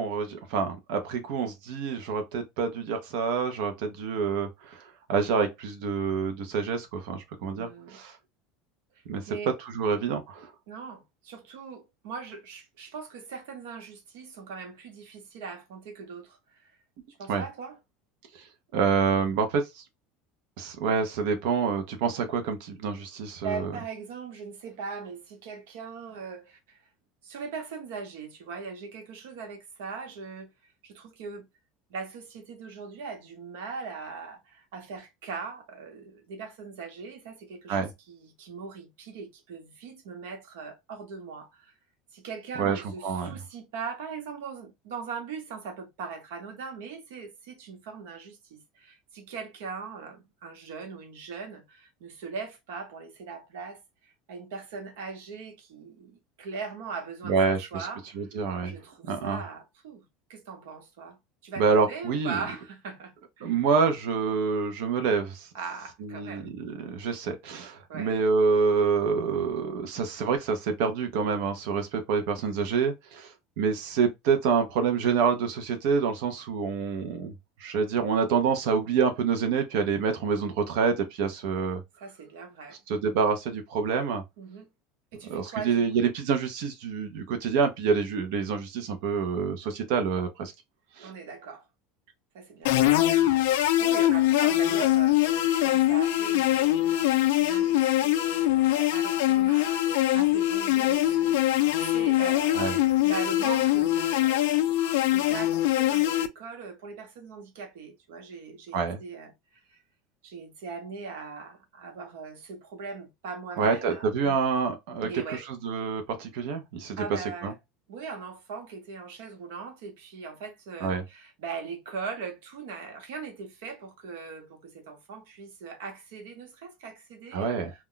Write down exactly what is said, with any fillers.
On redit enfin, après coup, on se dit: «J'aurais peut-être pas dû dire ça, j'aurais peut-être dû, heu, agir avec plus de de sagesse», quoi, enfin, je sais pas comment dire. Mmh. Mais c'est pas Mais toujours évident. non, surtout, moi, je je je pense que certaines injustices sont quand même plus difficiles à affronter que d'autres. Tu penses Ouais. pas, toi? Heu, bah, en fait, c ouais, ça dépend, heu, tu penses à quoi comme type d'injustice, Bah, heu? par exemple, je ne sais pas, mais si quelqu'un, heu sur les personnes âgées, tu vois? Il y a j'ai quelque chose avec ça. Je je trouve que la société d'aujourd'hui a du mal à à faire cas, heu, des personnes âgées et ça, c'est quelque chose Ouais. qui qui m'horripile et qui peut vite me mettre, heu, hors de moi. Si quelqu'un Ouais, ne je se comprends, ouais. soucie pas par exemple dans un dans un bus, hein, ça peut paraître anodin, mais c'est c'est une forme d'injustice. Si quelqu'un, heu, un jeune ou une jeune ne se lève pas pour laisser la place à une personne âgée qui clairement a besoin de Ouais, je vois ce que s'asseoir, tu veux dire, ouais. je trouve Hein, hein. ça fou. Qu'est-ce que tu en penses toi? Tu vas Bah, te alors lever ou oui, pas? heu, moi je je me lève, s Ah, quand même. si j'essaie. Ouais. Mais, heu, ça c'est vrai que ça s'est perdu quand même, hein, ce respect pour les personnes âgées. Mais c'est peut-être un problème général de société dans le sens où on j'allais dire, on a tendance à oublier un peu nos aînés, puis à les mettre en maison de retraite et puis à se Ça, c'est bien vrai. se débarrasser du problème. Mmh mh. Et tu fais Parce quoi qu'il y a du il y a coup? les petites injustices du du quotidien et puis il y a les ju les injustices un peu, heu, sociétales, heu, presque. On est d'accord. Ça, c'est bien vrai. Oui, il y en a plein d'ailleurs, heu, c'est c'est assez, heu, difficile, heu, à répondre à à ces points-là dessus. C'est, Ouais. heu, bah, le manque de d'accompagnement à l'école, heu, pour les personnes handicapées. Tu vois? J'ai j'ai Ouais. été, heu, j'ai été amenée à à avoir, heu, ce problème, pas Ouais, tu moi-même, as tu as vu un, heu, mais quelque ouais. chose de particulier? Il s'était Ah passé quoi? bah, oui, un enfant qui était en chaise roulante et puis en fait, heu, Ouais. bah, à l'école, tout n'a rien n'était fait pour que pour que cet enfant puisse accéder, ne serait-ce Ah qu'accéder, heu, ouais.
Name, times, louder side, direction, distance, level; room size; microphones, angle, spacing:
voice 1, 0.0-8.2 9.1-10.5 17.3-17.4 18.3-18.5 18.7-19.8 20.6-23.6 37.7-37.9 42.6-43.3 57.2-57.9 58.2-58.7 59.1-59.4 61.6-62.4 63.4-65.5 66.0-77.3 77.6-81.8 82.9-84.2 85.3-90.5 91.0-91.1 102.5-102.8 108.7-109.0 113.6-117.5 120.8-121.0 127.3-127.7, right 5 dB, 70° right, 0.5 m, -27 dB
voice 2, 7.5-8.0 9.3-9.5 10.7-16.7 17.2-17.8 23.4-26.8 27.2-30.5 30.8-31.5 31.9-41.7 42.1-58.3 58.6-60.0 60.3-61.2 61.4-63.6 65.5-66.5 67.9-68.2 82.0-82.8 84.4-84.7 85.1-86.1 91.0-91.7 92.3-92.9 93.4-93.5 93.8-97.0 97.4-99.8 100.1-104.7 105.1-109.3 109.7-109.8 110.2-114.4 115.0-115.5 117.0-117.5 117.9-127.6, right 5 dB, 90° right, 0.9 m, -40 dB
sound 1, 92.6-106.3, left 14 dB, 90° left, 0.3 m, -23 dB
2.2 x 2.0 x 3.7 m
cardioid pair, 155°, 0 cm